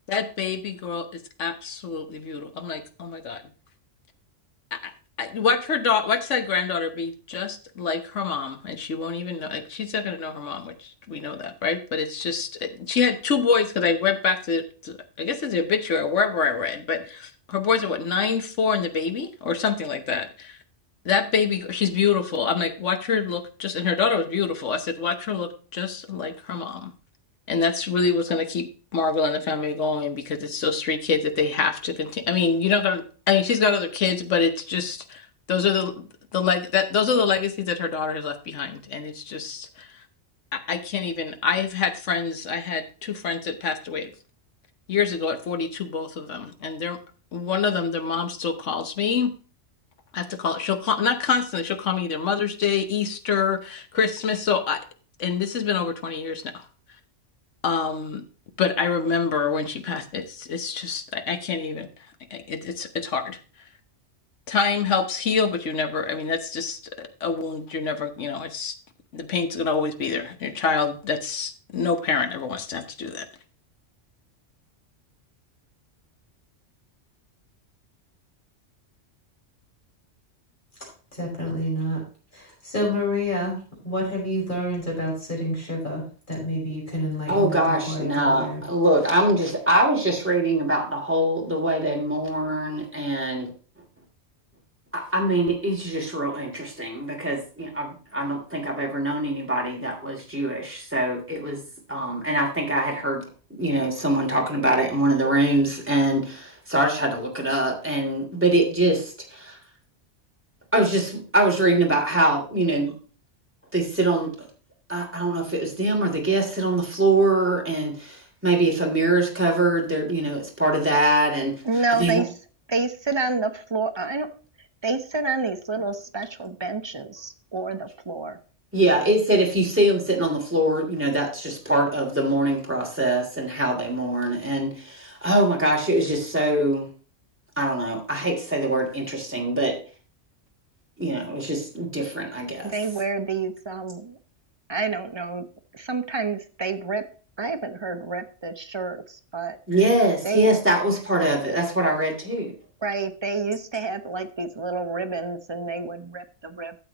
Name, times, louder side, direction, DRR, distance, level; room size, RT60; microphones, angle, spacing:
voice 1, 0.1-3.4 4.7-4.9 5.2-20.6 21.0-26.9 27.5-40.0 40.5-44.1 44.9-47.0 47.3-49.3 50.1-54.8 55.2-56.6 57.6-58.2 58.6-61.9 62.3-63.4 64.5-68.7 69.1-73.3, left 6 dB, 80° left, 8 dB, 1.4 m, -26 dB
voice 2, 81.2-82.0 82.3-83.6 83.8-86.0 86.3-88.6, left 1 dB, 40° left, -3 dB, 5.4 m, -28 dB
voice 3, 87.3-93.5 94.9-101.6 101.9-103.2 103.6-109.6 110.7-112.9 113.7-114.3 114.9-121.6 121.9-122.2 128.7-136.9 137.6-139.8 141.0-142.7 149.7-152.5, right 1 dB, 10° right, 0 dB, 2.9 m, -23 dB
voice 4, 121.6-122.3 122.7-124.3 124.8-128.4 142.6-144.2 144.7-145.5 145.7-147.1 147.4-149.6 150.2-150.5 152.8-156.8, right 4 dB, 25° right, 8 dB, 0.7 m, -28 dB
12.5 x 7.8 x 3.0 m, 0.38 s
omnidirectional pair, 1.2 m